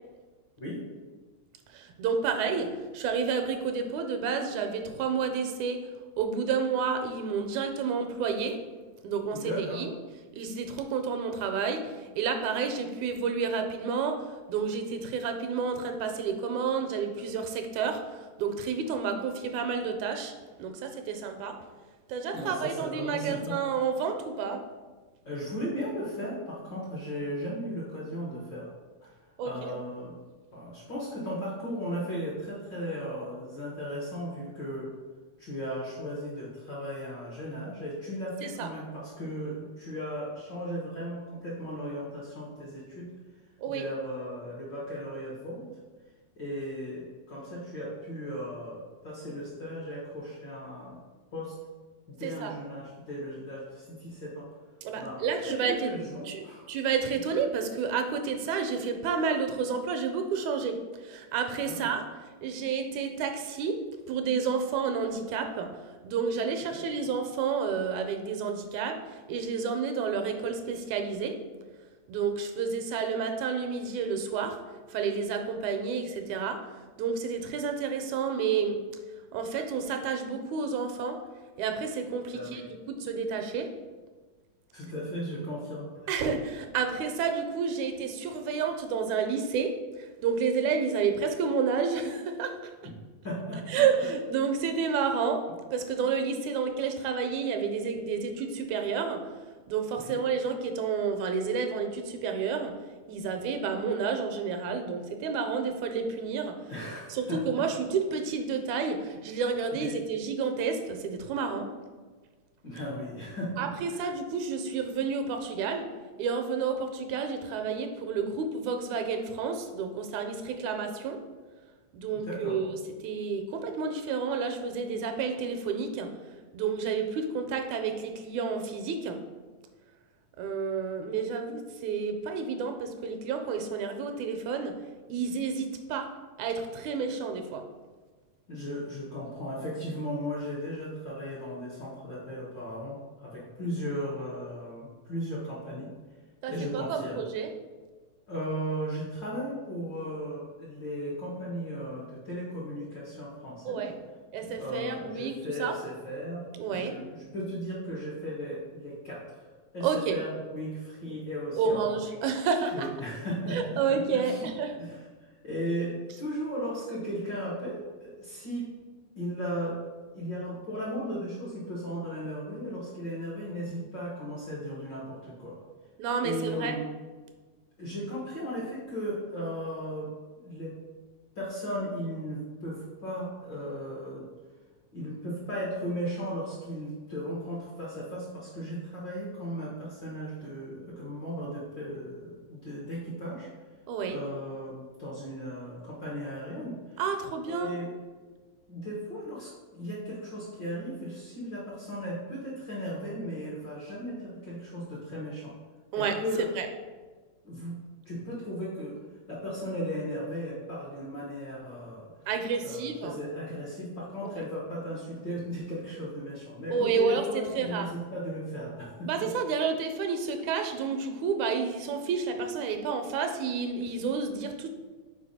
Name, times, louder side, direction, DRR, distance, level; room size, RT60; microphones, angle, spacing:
voice 1, 1.7-5.8 6.2-8.6 9.0-9.9 10.3-20.3 20.6-21.6 22.1-24.6 29.4-29.8 38.4-38.7 43.6-43.9 52.2-52.5 54.8-55.9 56.3-62.0 62.4-63.8 64.1-65.7 66.0-69.0 69.3-71.4 72.1-74.6 74.9-76.6 77.0-78.8 79.3-81.2 81.6-83.7 86.1-92.7 93.7-95.4 95.7-99.2 99.7-102.7 103.1-106.6 107.1-111.7 113.6-115.9 116.2-121.2 121.9-126.1 126.5-129.2 130.4-134.8 135.1-136.1 136.4-137.6 146.4-147.5 153.7-153.9 154.3-155.7 156.6-156.9 159.8-160.2 161.6-162.9 163.5-164.7 176.0-176.7 193.9-194.2 197.0-197.8 205.9-206.2 206.6-206.7 212.3-213.2 214.2-214.3 216.7-217.9 219.0-224.7, right 5 dB, 80° right, 5 dB, 1.9 m, -30 dB
voice 2, 9.3-9.9 22.3-23.6 25.2-28.7 29.0-29.1 29.4-30.1 30.5-34.9 35.4-43.1 43.7-45.7 46.4-51.0 51.3-51.5 52.1-54.5 54.9-56.6 61.6-61.9 66.7-67.0 82.3-82.6 84.7-85.9 92.8-92.9 93.2-93.8 99.9-100.2 106.7-107.6 109.8-110.0 112.6-114.1 122.1-122.7 138.5-145.9 146.5-147.2 148.3-153.9 154.4-159.4 159.7-162.0 162.7-163.8 164.1-164.5 164.8-168.8 169.1-169.8 170.1-175.6 176.2-176.8 177.8-180.1 180.4-180.7 181.3-184.2 184.9-193.5 194.1-197.0 197.5-197.9 198.7-205.5 205.9-206.5 207.4-207.8 208.0-208.9 209.3-212.1 212.6-219.3, equal, 55° left, -6 dB, 1.3 m, -36 dB
5.0 x 4.6 x 4.1 m, 1.4 s
omnidirectional pair, 3.4 m